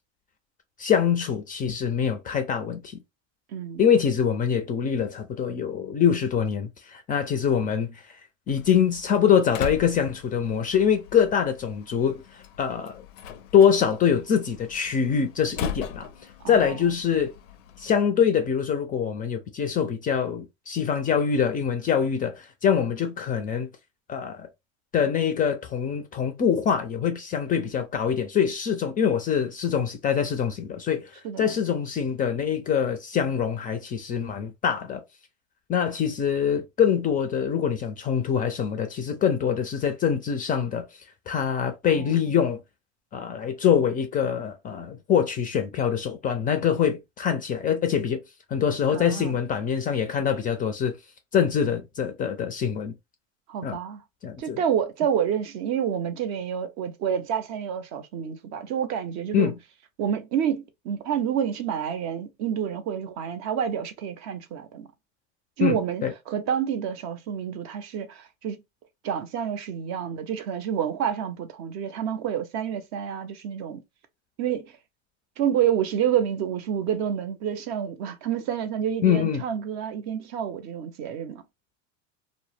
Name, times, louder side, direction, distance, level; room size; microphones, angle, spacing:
voice 1, 0.8-3.0 3.8-8.0 8.5-12.2 12.6-13.0 13.5-16.1 16.5-17.3 17.8-23.7 24.1-24.5 24.9-35.0 35.7-40.8 41.3-42.6 43.1-48.2 48.5-51.0 51.3-52.9 53.6-53.8 54.2-54.6 59.3-59.5 65.6-66.1 79.0-79.4, left 7 dB, 25° left, 0.4 m, -24 dB
voice 2, 3.5-3.9 16.4-16.8 31.2-31.6 41.9-42.3 48.9-49.3 53.5-54.0 54.4-59.5 60.0-64.9 65.6-68.6 69.0-73.8 74.4-74.8 75.4-81.4, right 9 dB, 50° right, 0.6 m, -28 dB
Slam, 8.5-17.9, left 7 dB, 90° left, 0.5 m, -40 dB
2.0 x 2.0 x 3.2 m
supercardioid pair, 110°, 37 cm